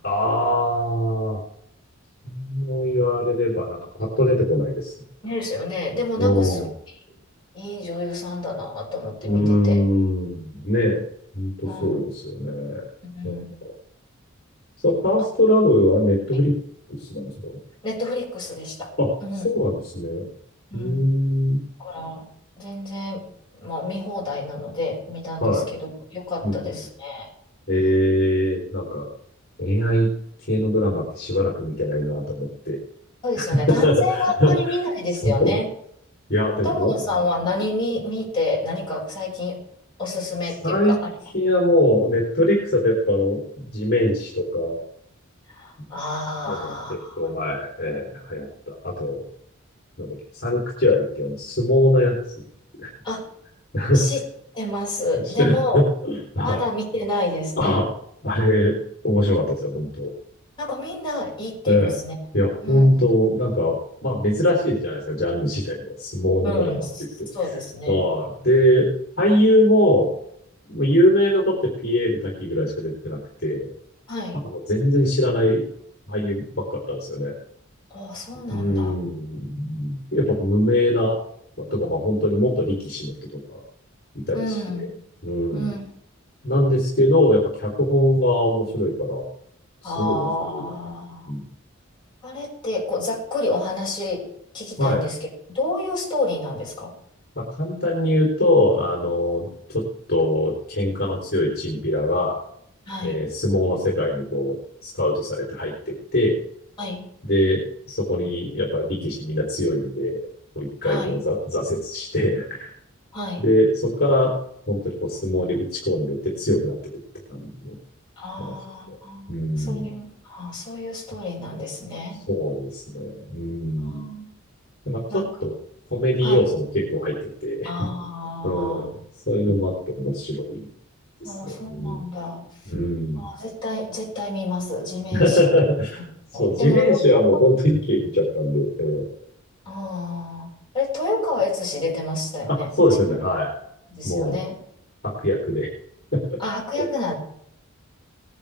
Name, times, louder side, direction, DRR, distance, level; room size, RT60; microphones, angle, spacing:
voice 1, 0.0-1.4 2.2-4.9 6.2-6.7 9.2-11.0 11.3-12.8 13.2-13.4 14.8-16.5 16.9-17.6 19.0-19.1 19.4-20.2 20.7-21.6 25.4-25.7 26.4-26.6 27.7-29.1 29.6-30.1 30.5-32.8 33.4-34.8 35.2-35.5 36.3-36.9 40.6-41.0 41.3-44.8 46.4-49.2 50.0-52.2 52.8-52.9 53.7-54.0 55.1-56.6 57.6-57.8 58.2-58.7 59.0-60.1 61.7-61.9 62.3-66.9 67.9-68.9 69.2-70.1 70.7-73.7 74.5-75.6 76.1-77.3 78.5-81.2 81.6-83.6 84.1-84.9 85.2-85.7 86.4-89.3 89.8-90.7 91.3-91.4 94.8-95.0 97.4-99.5 99.7-102.4 103.0-104.6 104.8-106.4 107.2-110.2 110.6-112.7 113.4-114.4 114.7-116.8 117.3-117.8 118.4-118.5 118.9-119.0 119.3-119.9 122.3-124.0 124.9-125.6 125.9-127.7 128.4-128.9 129.3-130.6 131.2-132.0 132.7-133.2 135.1-136.0 136.4-139.1 142.5-143.5 144.0-144.4 145.0-145.7 146.1-146.4 146.7-146.9, left 1 dB, 50° left, -3 dB, 3.6 m, -22 dB
voice 2, 5.2-6.7 7.5-9.8 11.6-12.1 13.0-13.5 17.8-18.9 19.2-19.5 20.7-21.0 21.8-22.2 22.6-23.2 23.6-27.3 33.2-35.7 36.6-39.6 40.0-41.1 45.5-47.3 53.0-53.3 53.9-54.2 54.5-55.8 56.4-57.8 60.6-62.2 62.6-63.1 66.4-66.9 67.3-68.0 74.1-74.4 77.9-79.0 84.3-84.9 85.5-85.9 89.8-91.3 92.2-94.3 94.5-95.2 95.5-96.9 102.9-103.2 106.8-107.0 110.8-111.2 113.1-113.4 118.2-119.3 119.6-122.2 123.8-124.3 125.1-125.3 126.2-126.5 127.6-128.9 131.3-132.5 133.2-135.4 136.3-137.2 139.7-142.7 143.1-143.2 143.9-144.5 146.4-147.1, left 2 dB, 20° left, -4 dB, 6.0 m, -29 dB
20.0 x 10.5 x 3.5 m, 0.72 s
head